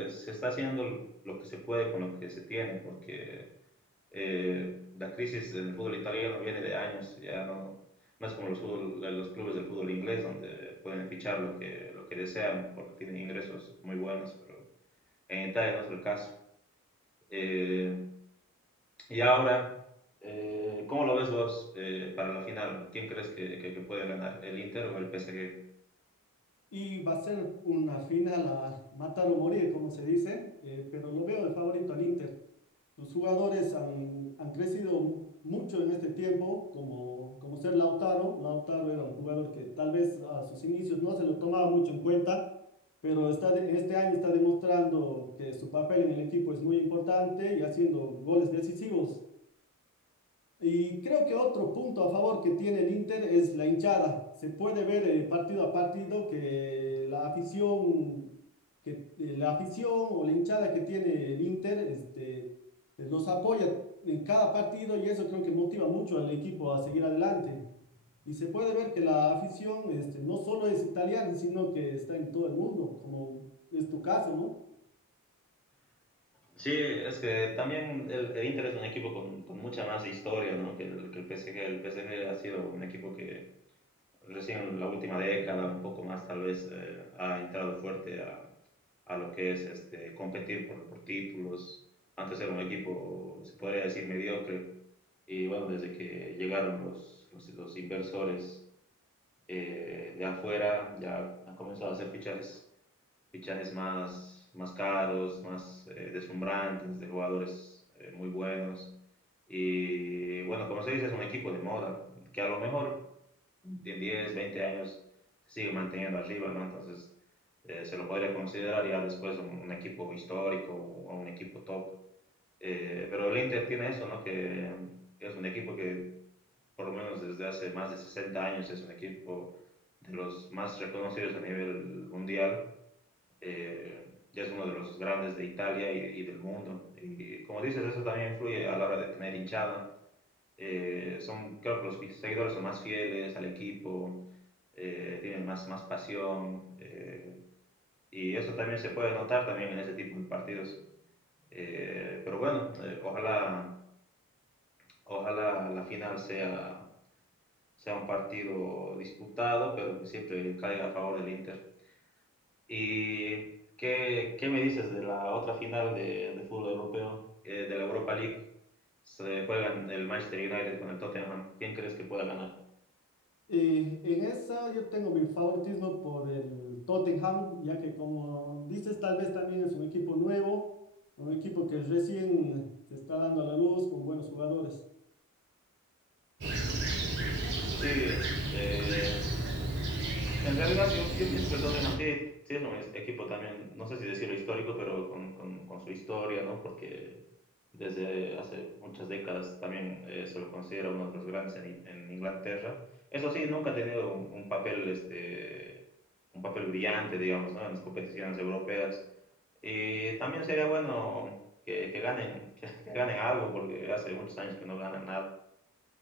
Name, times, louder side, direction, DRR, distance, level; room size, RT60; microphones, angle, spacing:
voice 1, 0.0-3.4 4.1-7.7 8.2-14.6 15.3-16.3 17.3-18.1 19.1-19.7 20.2-25.6 76.6-83.4 84.2-88.5 89.1-91.8 92.2-94.7 95.3-98.6 99.5-102.6 103.3-108.9 109.5-113.0 113.6-114.9 115.5-117.0 117.6-121.9 122.6-126.1 126.8-129.5 130.0-132.6 133.4-139.9 140.6-144.3 144.7-147.4 148.1-150.7 151.5-153.8 155.1-156.9 157.8-161.6 162.7-163.5 163.8-168.4 169.1-172.6 187.7-189.2 190.4-197.2 197.7-202.8 203.1-205.8 206.3-209.0 209.6-211.4 211.7-215.2, equal, 5° left, -1 dB, 0.6 m, -35 dB
voice 2, 26.7-32.3 33.0-42.4 43.0-49.1 50.6-58.3 58.9-62.5 63.0-63.8 64.0-67.6 68.3-73.4 73.7-74.5 173.5-180.6 181.2-182.7 182.9-184.7, left 2 dB, 75° left, 3 dB, 0.7 m, -31 dB
Fixed-wing aircraft airplane, 186.4-191.9, right 2 dB, 50° right, 0.6 m, -33 dB
3.1 x 2.5 x 3.8 m, 0.75 s
head